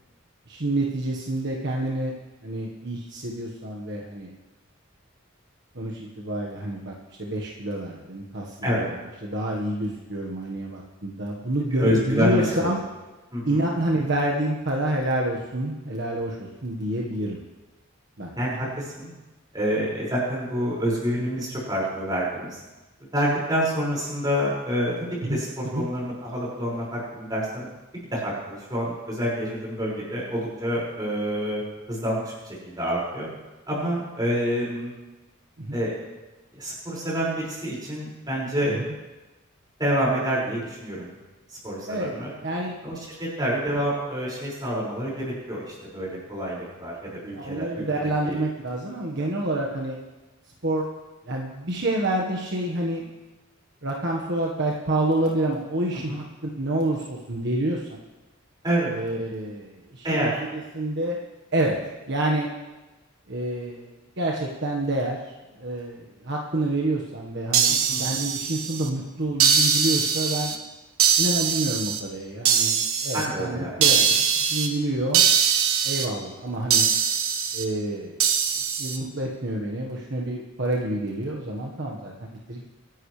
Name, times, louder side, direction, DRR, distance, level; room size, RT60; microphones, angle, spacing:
voice 1, 0.5-2.1 2.4-4.3 5.7-6.9 7.2-8.8 9.2-12.8 13.4-17.4 18.2-18.3 25.2-25.4 25.7-25.9 35.6-35.8 41.9-42.8 43.4-43.5 47.4-50.0 50.6-50.9 51.2-53.1 53.8-58.0 58.9-61.2 61.5-61.7 62.0-62.5 63.3-65.3 65.6-70.5 71.2-72.8 73.0-75.2 75.8-76.9 77.5-78.2 78.8-82.1 82.5-82.6, right 1 dB, 55° right, -1 dB, 1.4 m, -28 dB
voice 2, 11.7-12.7 13.3-13.7 18.4-19.1 19.5-22.6 23.1-27.7 28.1-31.6 31.9-33.3 33.7-34.9 35.7-35.9 36.5-38.8 39.8-41.1 41.5-42.3 42.8-47.8 48.2-48.4 56.1-56.2 58.6-58.9 60.0-60.4 67.7-68.1 73.1-73.9, equal, 20° right, -5 dB, 5.6 m, -27 dB
sound 1, 67.5-68.9 69.4-70.6 71.0-72.0 72.4-73.3 73.8-74.7 75.1-76.1 76.7-77.6 78.2-79.0, right 7 dB, 85° right, 1.2 m, -22 dB
24.5 x 11.0 x 3.3 m, 1.1 s
head